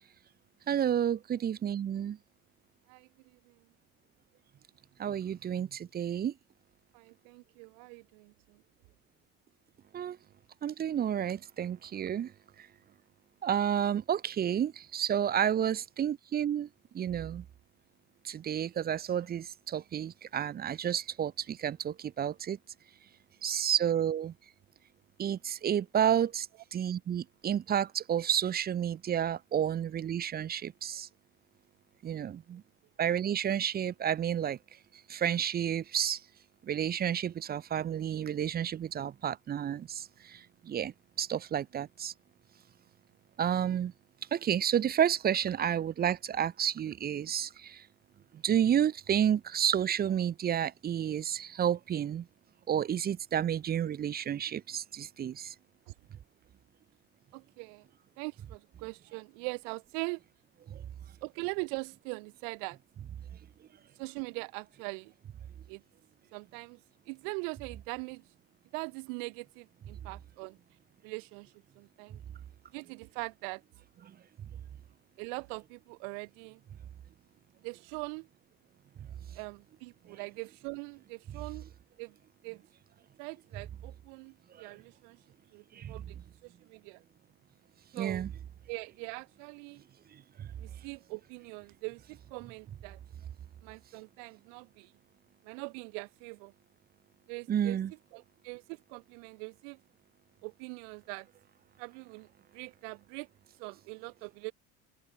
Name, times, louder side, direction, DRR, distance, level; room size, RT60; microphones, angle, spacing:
voice 1, 0.7-2.2 5.0-6.3 9.9-10.2 10.6-12.3 12.6-12.7 13.4-16.7 16.9-17.4 18.2-22.6 23.4-24.3 25.2-31.1 32.0-32.6 33.0-34.6 35.1-36.2 36.6-42.1 43.4-43.9 44.3-47.9 48.3-52.3 52.7-55.5 60.7-60.8 74.1-74.2 79.0-79.1 84.5-84.7 85.7-86.0 87.9-88.3 90.1-90.5 97.5-97.9, right 9 dB, 20° right, 0.6 m, -31 dB
voice 2, 2.9-3.7 6.9-8.6 55.9-56.0 57.3-57.9 58.2-60.2 61.2-62.8 64.0-65.1 65.7-65.8 66.3-66.8 67.1-68.3 68.7-70.6 71.0-72.2 72.7-73.6 75.2-76.6 77.6-78.3 79.3-81.7 82.0-82.2 82.4-82.6 83.2-85.2 85.5-87.0 87.9-88.2 88.7-89.8 90.6-93.0 93.6-94.9 95.4-96.5 97.3-97.8 98.1-99.8 100.4-101.3 101.8-103.3 103.6-104.5, right 40 dB or more, 55° right, 1.4 m, -42 dB
open air
figure-of-eight pair, 65°, 44 cm